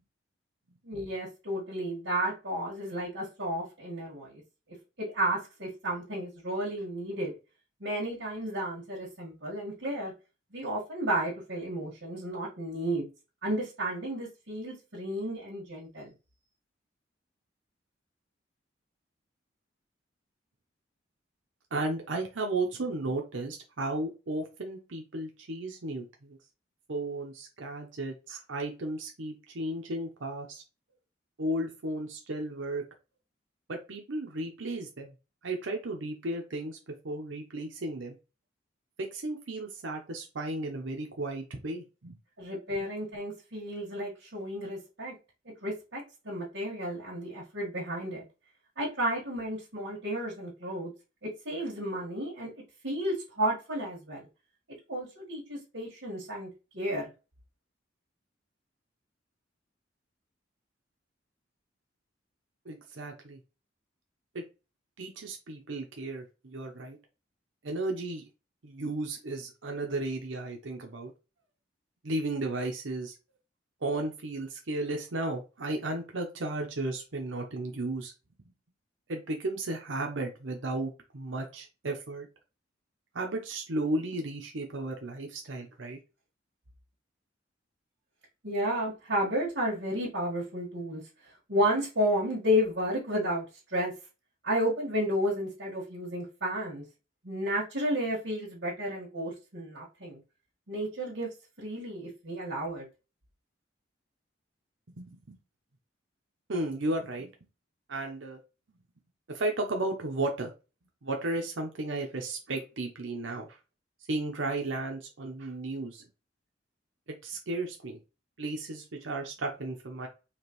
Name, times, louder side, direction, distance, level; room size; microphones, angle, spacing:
voice 1, 0.8-4.4 5.0-7.3 7.8-10.1 10.5-13.1 13.4-16.1 42.4-45.1 45.6-48.2 48.8-50.9 51.5-52.5 52.8-54.3 54.9-56.5 56.7-57.1 88.4-91.0 91.5-93.4 93.7-93.9 94.4-96.8 97.2-100.2 100.7-101.3 101.6-102.9, equal, 70° right, 1.7 m, -32 dB
voice 2, 21.7-26.4 26.9-30.6 31.4-32.8 33.7-35.1 35.4-36.8 37.0-38.2 39.0-42.2 62.6-63.4 64.3-64.4 65.0-67.0 67.6-68.2 68.6-71.1 72.0-73.1 73.8-78.1 79.1-82.3 83.1-86.0 105.0-105.4 106.5-107.3 107.9-108.4 109.3-110.5 111.0-113.6 114.1-116.0 117.1-118.0 118.4-120.1, right 2 dB, 90° right, 0.8 m, -34 dB
4.9 x 3.0 x 3.0 m
head